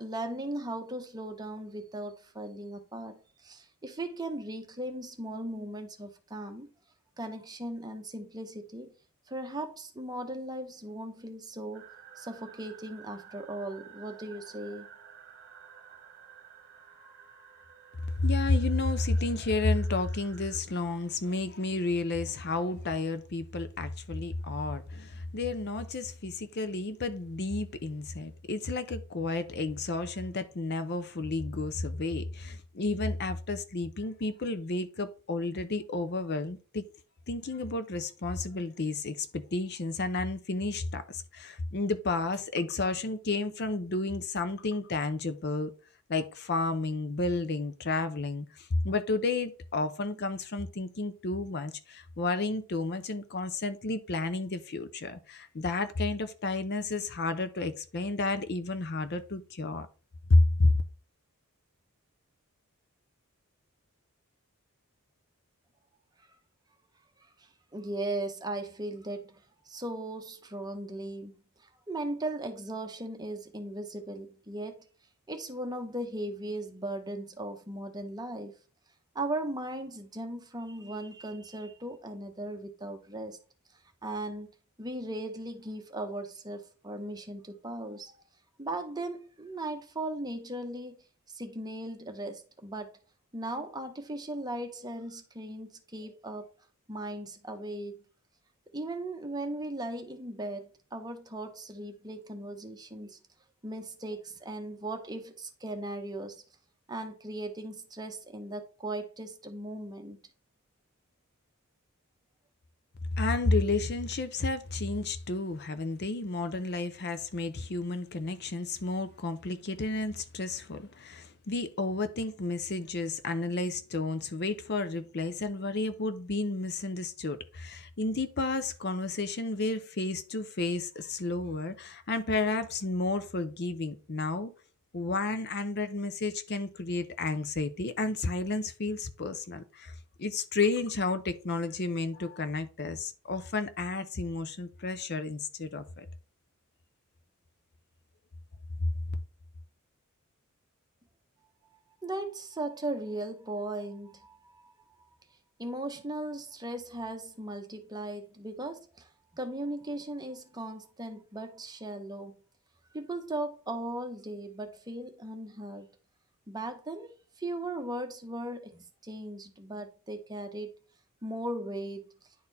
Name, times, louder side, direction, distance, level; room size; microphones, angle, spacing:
voice 1, 0.0-6.7 7.2-8.9 9.3-11.9 12.2-14.9 67.4-69.3 69.7-71.3 71.6-74.8 75.3-78.5 79.1-83.4 84.0-84.5 84.8-88.1 88.6-91.0 91.3-92.9 93.3-96.5 96.9-98.0 98.7-103.2 103.6-106.4 106.9-110.2 152.0-154.7 155.6-162.3 162.9-165.9 166.5-167.1 167.4-170.7 171.2-172.1, right 1 dB, 20° right, 1.0 m, -38 dB
sound 1, 11.7-20.6, right 8 dB, 45° right, 1.3 m, -53 dB
voice 2, 18.2-36.9 37.3-45.7 46.1-59.9 60.3-60.7 113.2-134.5 134.9-146.1, left 3 dB, 45° left, 0.6 m, -31 dB
10.0 x 4.2 x 4.1 m
head